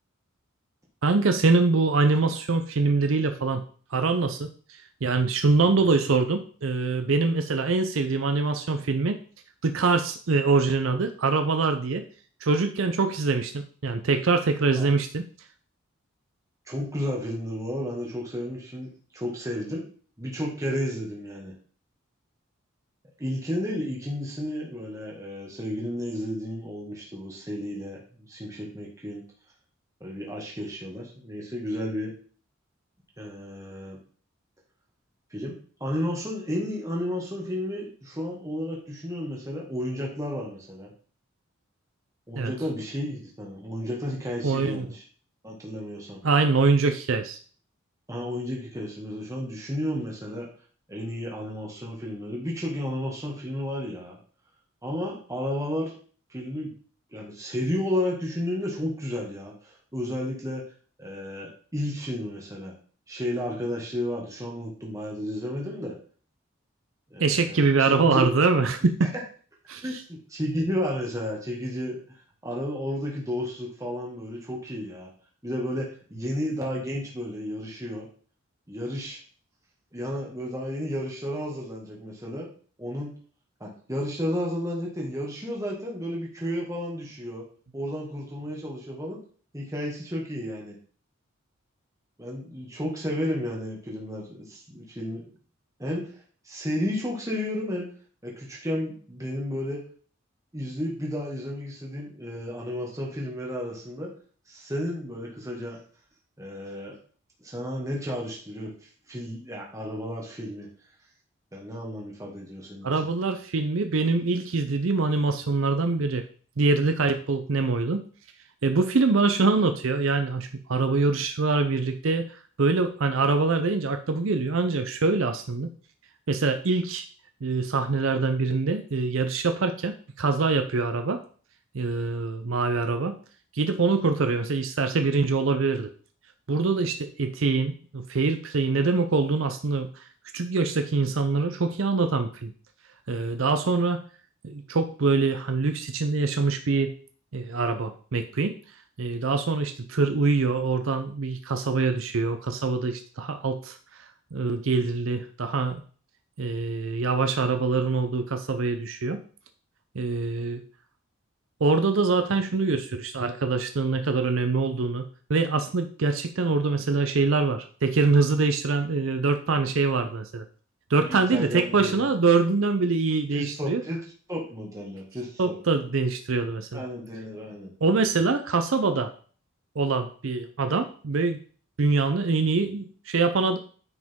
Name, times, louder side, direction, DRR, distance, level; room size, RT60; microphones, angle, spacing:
voice 1, 1.0-3.6 3.9-9.2 9.6-12.0 12.4-15.2 42.4-42.5 44.4-44.9 46.2-47.4 67.2-69.1 69.7-70.0 112.8-116.3 116.6-118.0 118.6-125.7 126.3-127.1 127.4-131.2 131.7-133.2 133.5-135.9 136.5-140.1 140.3-142.5 143.1-144.0 144.4-146.9 147.3-148.6 149.0-155.8 156.4-159.2 159.9-160.6 161.6-170.4 170.9-173.8 175.4-176.8 177.8-179.1 179.8-181.4 181.8-183.6, right 3 dB, 75° right, 8 dB, 0.6 m, -24 dB
voice 2, 16.7-19.8 20.2-21.5 23.2-29.2 30.0-32.1 33.2-34.0 35.3-40.9 42.3-45.0 45.4-46.2 48.1-50.5 50.9-54.2 54.8-55.9 56.3-56.7 57.1-60.6 61.0-62.7 63.1-66.0 67.1-68.2 69.8-72.0 72.4-75.1 75.4-78.1 78.7-79.2 79.9-82.5 82.8-83.1 83.6-87.4 87.7-89.2 89.5-90.7 92.2-95.2 95.8-96.1 96.5-97.9 98.2-99.8 100.5-104.1 104.5-105.8 106.4-107.0 107.4-108.7 109.1-110.7 111.5-112.9 171.0-172.1 173.3-174.0 174.3-175.6 176.7-177.7, equal, 15° right, -2 dB, 1.8 m, -32 dB
9.6 x 5.1 x 3.7 m, 0.43 s
head